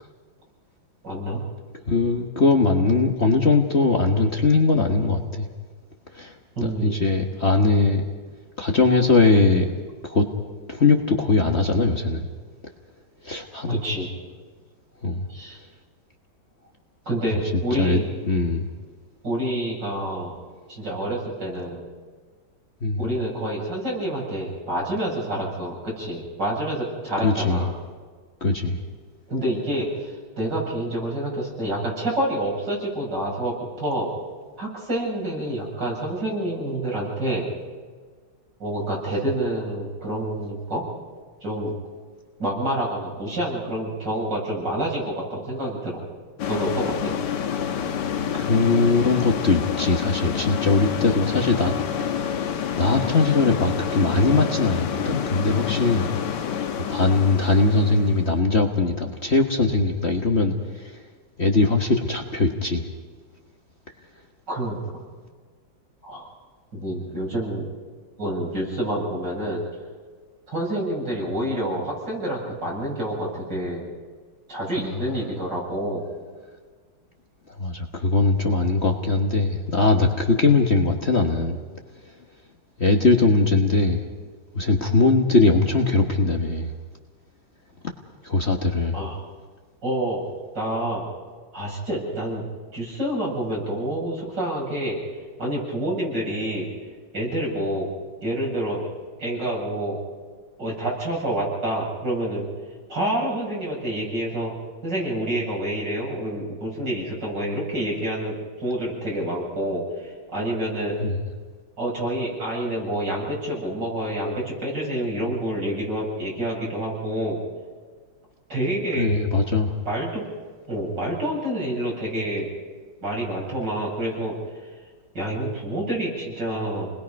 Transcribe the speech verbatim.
맞나? 그거 맞는 어느 정도 완전 틀린 건 아닌 것 같아. 나 음, 이제 안에 가정에서의 그것 훈육도 거의 안 하잖아 요새는. 하나? 그치. 어. 그래서 근데 진짜 애- 우리, 음, 우리가 진짜 어렸을 때는 음, 우리는 거의 선생님한테 맞으면서 살았어. 그치? 맞으면서 그지, 자랐잖아. 그지. 근데 이게 내가 개인적으로 생각했을 때 약간 체벌이 없어지고 나서부터 학생들이 약간 선생님들한테 뭔가 대드는 그런 거? 좀 막말하거나 무시하는 그런 경우가 좀 많아진 것 같다고 생각이 들어. 넌 어떤 것 같아? 그런 것도 있지 사실. 진짜 우리 때도 사실 나, 나 학창 시절에 막 그렇게 많이 맞진 않았거든. 근데 혹시 반 담임 선생님이 남자분이다, 뭐 체육 선생님이다 이러면 애들이 확실히 좀 잡혀 있지. 그러니까. 근데 요즘은 뉴스만 보면은 선생님들이 오히려 학생들한테 맞는 경우가 되게 자주 있는 일이더라고. 맞아, 그거는 좀 아닌 것 같긴 한데, 아, 나 그게 문제인 것 같아, 나는. 애들도 문제인데, 요새 부모들이 엄청 괴롭힌다며, 교사들을. 아, 어, 나, 아, 진짜 나는 뉴스만 보면 너무 속상한 게, 아니, 부모님들이 애들 뭐, 예를 들어, 애가 뭐, 어, 다쳐서 왔다. 그러면은, 바로 선생님한테 얘기해서, 선생님, 우리 애가 왜 이래요? 왜, 무슨 일이 있었던 거예요? 이렇게 얘기하는 부모들도 되게 많고, 아니면은, 어, 저희 아이는 뭐, 양배추 못 먹어요. 양배추 빼주세요. 이런 걸 얘기도, 하- 얘기하기도 하고, 되게 그래, 맞아. 말도, 어, 말도 안 되는 일로 되게 말이 많더만. 그래서, 야, 이거 부모들이 진짜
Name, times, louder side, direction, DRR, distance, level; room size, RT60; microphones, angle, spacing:
voice 1, 1.0-1.4 6.5-7.0 13.7-14.1 15.3-15.6 17.1-18.1 19.2-20.3 20.7-21.8 23.0-27.7 29.3-34.1 34.6-37.5 38.6-40.8 41.4-41.7 42.4-46.0 46.5-47.1 64.5-64.8 66.0-66.3 66.7-67.7 68.2-69.6 70.5-73.9 74.5-76.0 88.9-89.2 89.8-90.2 90.5-91.0 91.5-92.4 92.7-95.0 95.4-96.7 97.1-97.9 98.2-98.8 99.2-100.0 100.6-102.4 102.9-104.5 104.8-110.9 111.8-117.4 118.5-119.2 119.8-120.3 120.7-122.5 123.0-124.4 125.1-126.9, right 1 dB, 60° right, -4 dB, 8.5 m, -28 dB
voice 2, 1.9-5.5 6.1-6.3 6.6-8.0 8.6-9.7 10.0-10.3 10.7-12.3 13.2-13.8 15.0-15.2 17.8-18.0 18.3-18.7 22.8-23.0 27.2-27.7 28.4-28.8 48.3-51.7 52.8-56.1 56.9-60.9 61.4-62.8 77.6-81.6 82.8-84.0 84.5-86.7 88.2-89.0 111.0-111.1 119.0-119.7, left 3 dB, 35° left, 2 dB, 1.5 m, -20 dB
sound 1, 46.4-58.4, left 8 dB, 65° left, 1.6 m, -28 dB
30.0 x 20.5 x 5.4 m, 1.5 s
omnidirectional pair, 2.1 m